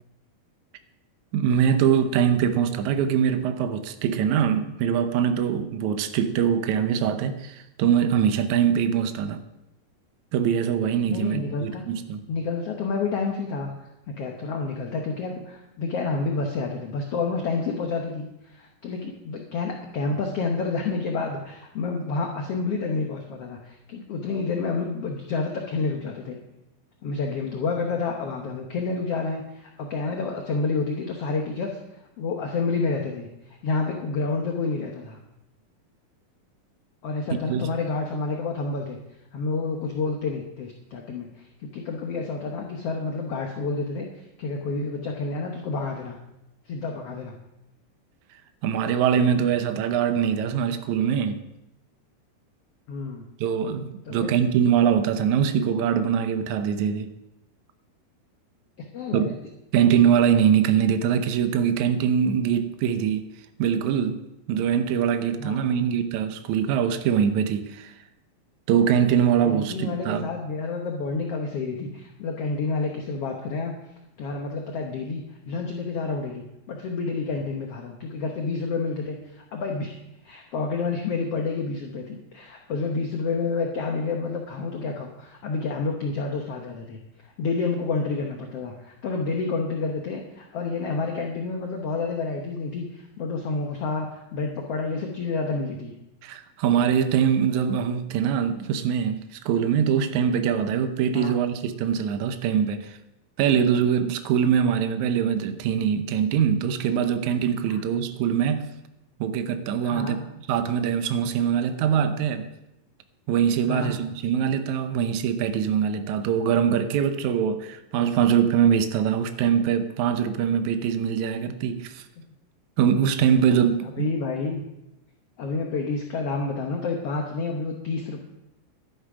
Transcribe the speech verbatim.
मैं तो टाइम पे पहुंचता था क्योंकि मेरे पापा बहुत स्ट्रिक्ट है ना। मेरे पापा ने तो बहुत स्ट्रिक्ट है, वो क्या मेरे साथ है। तो मैं हमेशा टाइम पे ही पहुंचता था। कभी ऐसा हुआ ही नहीं कि नहीं मैं नहीं, लेट निकलता पहुंचता। निकलता तो मैं भी टाइम से ही था। मैं कह तो रहा हूँ निकलता, क्योंकि यार भी क्या है ना, हम भी बस से आते थे, बस तो ऑलमोस्ट टाइम से पहुंचाती थी। तो लेकिन ब- क्या है ना, कैंपस के अंदर जाने के बाद मैं वहाँ असेंबली तक नहीं पहुंच पाता था, कि उतनी ही देर में हम लोग ज़्यादातर खेलने रुक जाते थे। हमेशा गेम तो हुआ करता था, अब वहाँ पे हम लोग खेलने रुक जा रहे हैं। और क्या है ना, जब असेंबली होती थी तो सारे टीचर्स वो असेंबली में रहते थे, यहाँ पे ग्राउंड पे कोई नहीं रहता था। और ऐसा था ना, टीचर्स। तुम्हारे गार्ड संभालने के बहुत हम्बल थे। हमें वो कुछ बोलते नहीं थे स्टार्टिंग में, क्योंकि कभी कभी ऐसा होता था कि सर मतलब गार्ड्स को बोल देते थे कि अगर कोई भी बच्चा खेलने आया ना तो उसको भगा देना, सीधा भगा देना। हमारे वाले में तो ऐसा था, गार्ड नहीं था हमारे स्कूल में। हम्म। तो तो जो फिर कैंटीन वाला होता था ना, उसी को गार्ड बना के बिठा देते थे। इसमें तो लगे। कैंटीन वाला ही नहीं निकलने देता था किसी को, क्योंकि कैंटीन गेट पे ही थी बिल्कुल। जो एंट्री वाला गेट था ना, मेन हाँ, गेट था स्कूल का, उसके वहीं पे थी। तो कैंटीन वाला बहुत कैंटीन स्ट्रिक्ट वाले था। के साथ मेरा तो मतलब बॉन्डिंग काफ़ी सही रही थी। मतलब कैंटीन वाले किसी से बात करें यार, तो यार मतलब पता है डेली लंच लेके जा रहा हूँ डेली, बट फिर भी डेली कैंटीन में खा रहा हूँ क्योंकि घर से बीस रुपये मिलते थे। अब भाई पॉकेट मनी मेरी पर डे की बीस रुपये थी, उसमें बीस रुपये में मैं क्या भी मतलब खाऊँ तो क्या खाऊँ। अभी क्या है, हम लोग तीन चार दोस्त आ जाते थे, डेली हमको कॉन्ट्री करना पड़ता था, तो हम लोग डेली कॉन्ट्री करते थे। और ये ना हमारे कैंटीन में मतलब बहुत ज़्यादा वैरायटीज नहीं थी, बट वो समोसा, ब्रेड पकौड़ा, ये सब चीज़ें ज़्यादा मिलती थी। हमारे टाइम जब हम थे ना उसमें स्कूल में, तो उस टाइम पे क्या होता है, वो पेटीज हाँ वाला सिस्टम चला था उस टाइम पे। पहले तो जो स्कूल में हमारे में पहले में थी नहीं कैंटीन, तो उसके बाद जो कैंटीन खुली तो स्कूल में वो क्या करता, वो हाँ, वहाँ थे साथ में दे समोसे मंगा लेता बाहर थे। वहीं से हाँ, बाहर से हाँ। समोसे मंगा लेता, वहीं से पैटीज मंगा लेता, तो वो गर्म करके बच्चों को पाँच पाँच रुपए में बेचता था। उस टाइम पे पाँच रुपए में पैटीज मिल जाया करती। तो उस टाइम पे जो अभी भाई, अभी मैं पेटीज का दाम बताऊँ ना तो अभी पाँच नहीं, अभी वो तीस रुपये।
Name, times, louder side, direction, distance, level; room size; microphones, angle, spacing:
voice 1, 1.3-9.4 10.3-12.2 37.3-37.6 48.6-51.4 53.4-57.1 59.1-59.4 59.7-63.3 63.6-67.9 68.7-70.3 96.2-99.2 99.5-103.0 103.4-108.7 109.2-110.2 110.5-112.5 113.3-122.0 122.8-124.1, right 8 dB, 70° right, 2.0 m, -23 dB
voice 2, 11.1-11.9 12.3-13.7 14.2-26.4 27.0-35.2 37.0-39.0 39.3-44.1 44.4-46.2 46.7-47.4 52.9-53.2 54.0-54.4 58.9-59.3 65.4-65.9 69.4-73.7 74.2-80.0 80.2-87.0 87.4-95.9 101.1-101.4 107.7-107.8 109.8-110.2 113.7-113.9 124.0-124.6 125.4-128.2, left 4 dB, 65° left, 1.6 m, -29 dB
12.0 x 10.5 x 5.0 m
omnidirectional pair, 4.0 m